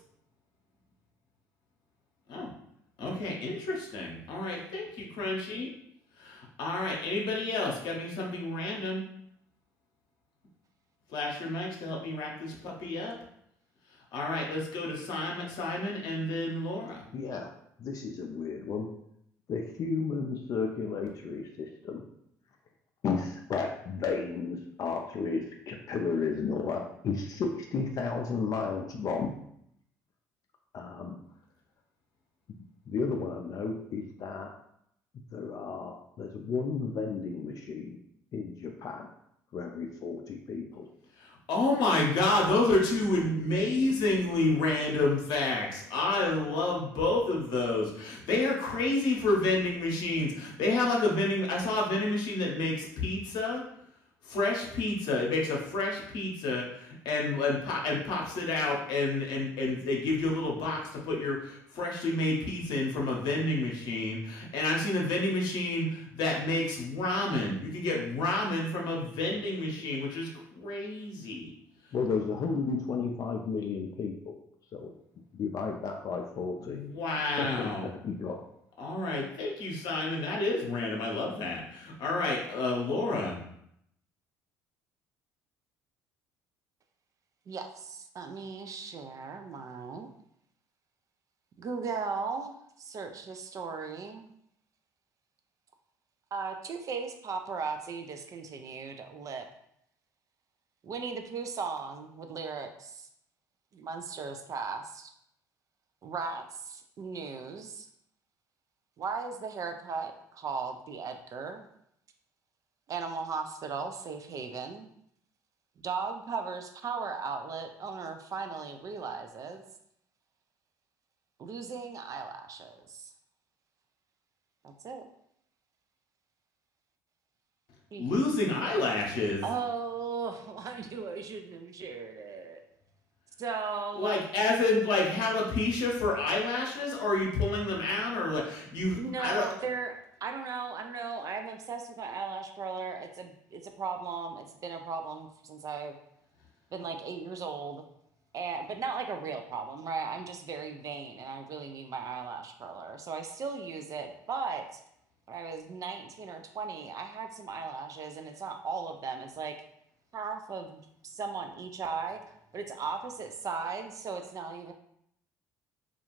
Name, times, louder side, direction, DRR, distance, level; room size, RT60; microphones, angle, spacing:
voice 1, 3.0-5.7 6.6-9.0 11.1-13.1 14.1-17.0 41.5-53.6 54.3-71.5 76.7-77.9 78.8-83.4 128.0-129.4 134.0-139.4, left 2 dB, 60° left, -1 dB, 0.8 m, -29 dB
voice 2, 17.1-17.5 17.8-18.9 19.5-22.0 23.0-29.3 30.7-31.2 32.9-34.5 35.3-38.0 38.3-39.1 39.5-40.9 44.4-44.5 71.9-74.4 74.7-74.9 75.3-76.8 77.4-78.4, left 5 dB, 45° left, 2 dB, 0.4 m, -33 dB
voice 3, 87.5-90.1 91.6-94.3 96.3-99.5 100.8-103.1 103.7-105.1 106.0-107.9 109.0-111.6 112.9-114.9 115.8-119.6 121.4-123.1 124.6-125.0 127.9-128.1 129.4-132.6 133.4-134.2 139.0-146.0 146.7-147.8 148.3-154.8 155.3-159.6 160.1-162.2 162.5-164.7, right 5 dB, 45° right, 6 dB, 0.4 m, -37 dB
2.4 x 2.3 x 3.0 m, 0.73 s
hypercardioid pair, 60°, 8 cm